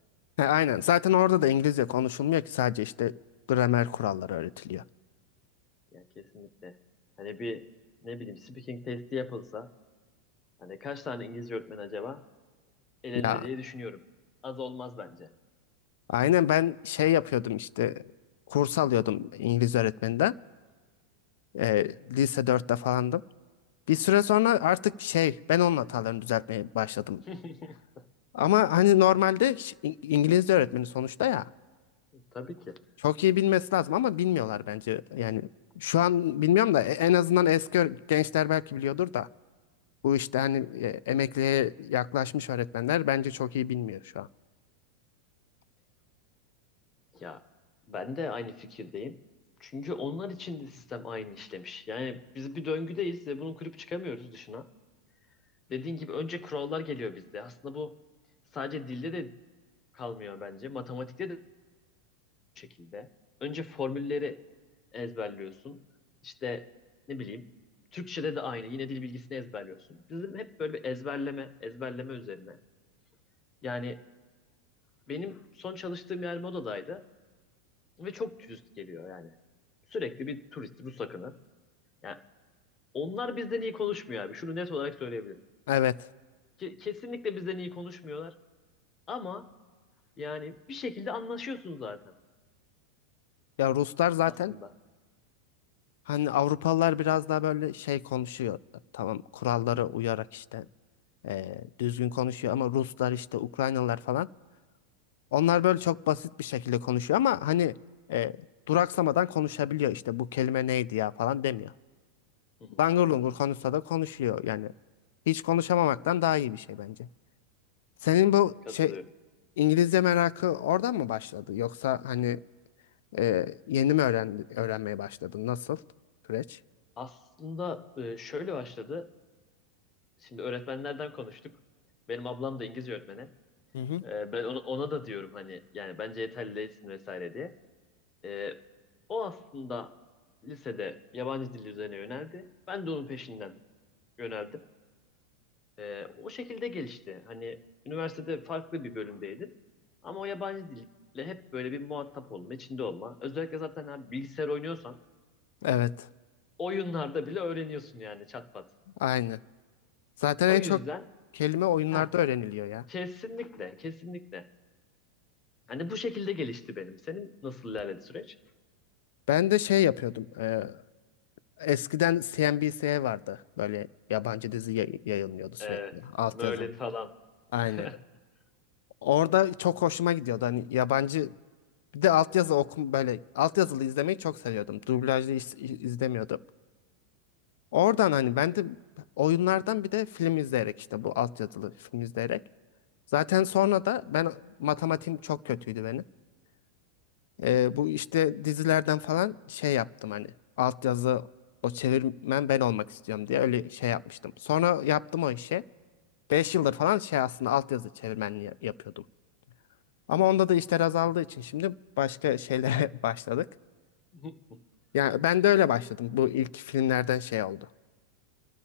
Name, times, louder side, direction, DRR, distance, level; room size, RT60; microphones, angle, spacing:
voice 1, 0.4-3.2 3.5-4.8 13.2-13.4 16.1-18.0 18.5-20.3 21.5-23.2 23.9-27.2 28.3-31.5 33.0-35.5 35.8-39.3 40.0-44.3 85.7-86.1 93.6-94.5 96.1-98.6 98.9-100.7 101.2-104.3 105.3-107.7 108.1-108.4 108.7-111.7 112.8-114.7 115.3-117.0 118.0-119.0 119.6-122.4 123.1-125.8 126.3-126.6 133.7-134.0 155.6-156.1 159.0-159.4 160.2-160.8 161.4-162.8 169.3-170.8 171.6-176.7 177.5-177.9 179.0-181.3 181.9-186.4 187.7-188.8 189.2-192.4 193.1-196.0 197.4-200.3 200.6-201.3 201.6-205.6 206.3-208.7 210.1-213.5 214.9-217.6, left 12 dB, 75° left, 21 dB, 0.3 m, -26 dB
voice 2, 5.9-6.8 7.2-7.7 8.0-9.7 10.6-12.3 13.0-14.0 14.4-15.3 27.3-28.0 32.1-32.8 47.1-47.4 47.9-49.2 49.6-54.7 55.7-58.0 58.5-59.4 59.9-61.4 62.6-63.1 63.4-64.4 64.9-65.8 66.2-66.7 67.1-67.4 67.9-72.6 73.6-74.0 75.1-77.0 78.0-79.3 79.9-81.4 82.0-82.2 82.9-85.4 86.6-88.4 89.1-89.5 90.2-92.1 94.3-94.7 112.6-112.8 118.7-119.0 127.0-129.1 130.2-131.6 132.1-133.3 134.0-137.5 138.2-138.6 139.1-139.9 140.4-143.6 144.2-144.7 145.8-147.6 147.9-149.6 150.0-155.0 156.6-158.7 160.4-161.1 161.9-162.1 162.9-164.5 165.7-168.4 175.6-175.9 176.3-177.1 177.6-178.0 214.1-214.6, left 4 dB, 20° left, 13 dB, 0.7 m, -37 dB
27.0 x 12.5 x 2.9 m, 1.4 s
supercardioid pair, 155°, 0 cm